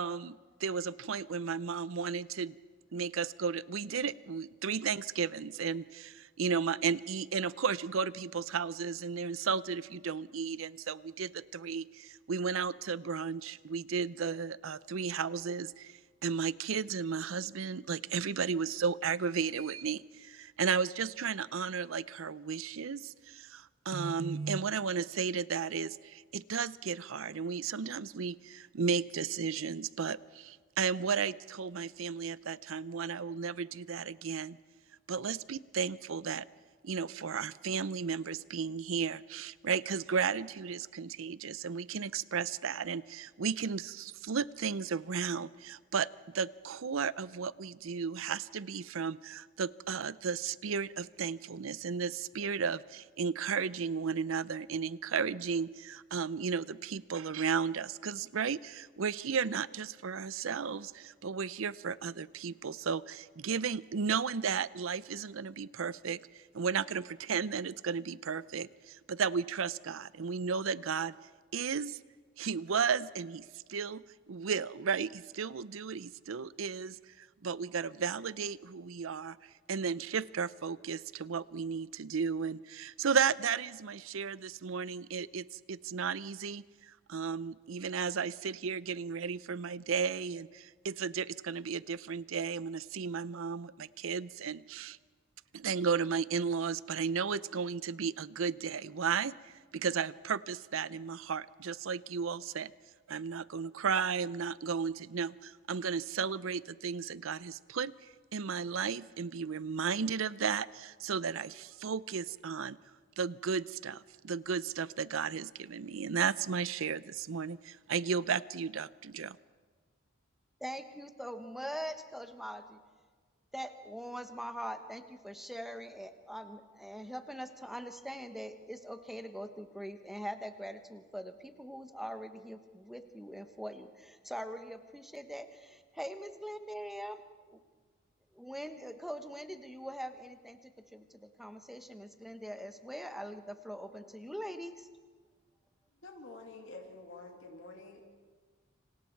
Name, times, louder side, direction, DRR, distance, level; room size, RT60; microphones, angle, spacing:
voice 1, 0.0-2.5 2.9-15.9 16.2-34.6 35.1-36.4 36.8-46.1 46.3-71.1 71.5-72.0 72.4-74.0 74.3-79.4 79.7-86.6 87.1-95.0 95.5-99.3 99.7-102.7 103.1-107.9 108.3-112.8 113.2-119.4, right 6 dB, 80° right, 18 dB, 0.6 m, -34 dB
voice 2, 120.6-122.8 123.5-137.6 138.3-144.9, equal, ahead, 7 dB, 1.2 m, -43 dB
voice 3, 146.0-148.0, left 2 dB, 70° left, 2 dB, 2.5 m, -48 dB
29.5 x 26.5 x 4.6 m, 1.5 s
head